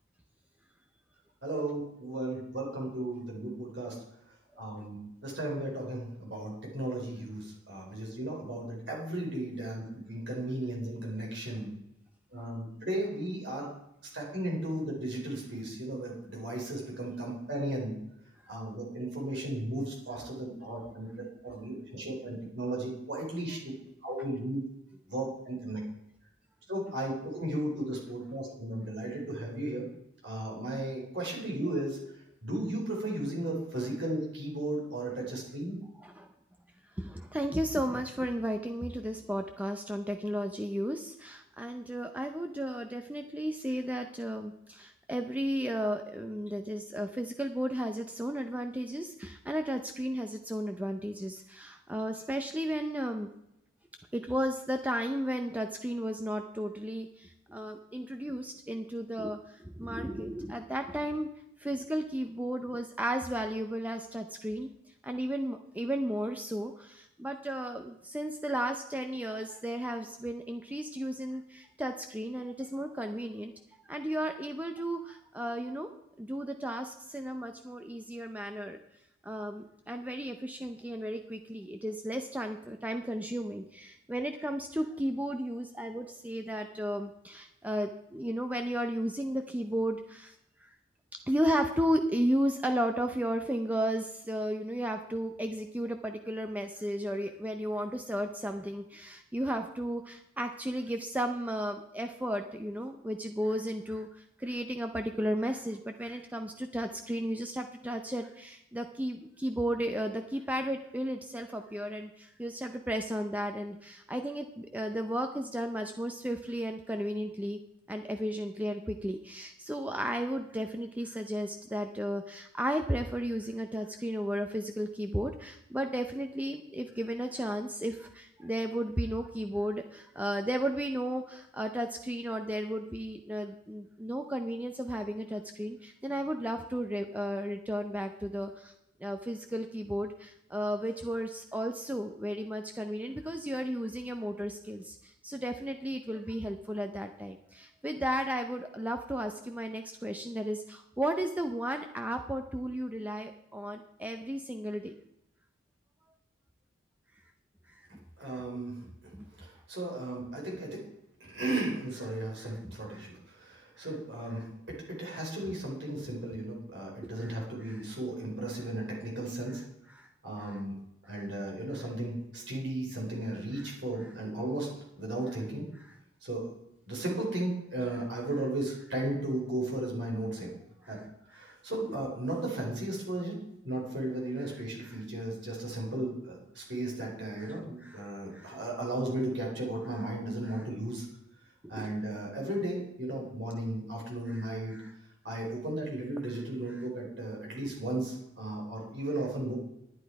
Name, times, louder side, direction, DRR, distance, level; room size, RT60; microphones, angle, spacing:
voice 1, 1.4-4.0 4.6-11.7 12.3-13.7 14.1-17.9 18.5-23.7 24.0-24.6 25.1-25.8 26.7-29.9 30.2-32.0 32.4-35.8 158.2-158.8 159.4-160.8 161.2-169.6 170.2-170.7 171.1-174.7 175.0-175.7 176.2-176.5 176.9-180.5 180.9-181.0 181.3-183.4 183.6-191.0 191.7-194.8 195.2-199.6, right 1 dB, 60° right, -1 dB, 4.6 m, -35 dB
voice 2, 37.0-53.3 54.1-61.3 61.6-64.7 65.0-73.5 73.9-75.9 76.2-78.8 79.2-90.3 90.6-90.7 91.3-117.6 117.9-138.7 139.0-154.9 157.7-157.8 158.2-158.3 159.1-159.3 162.5-162.6 162.9-163.1 167.0-167.8 169.9-170.1 170.4-170.6 171.1-171.2 173.6-173.7 180.8-181.0 181.3-181.5 184.5-184.6 184.8-185.0 187.4-188.0 188.3-188.6 190.5-190.6 191.6-191.9 194.3-194.9 196.7-196.8 197.6-197.7, equal, 10° right, 6 dB, 0.6 m, -34 dB
11.0 x 10.0 x 4.7 m, 0.81 s
head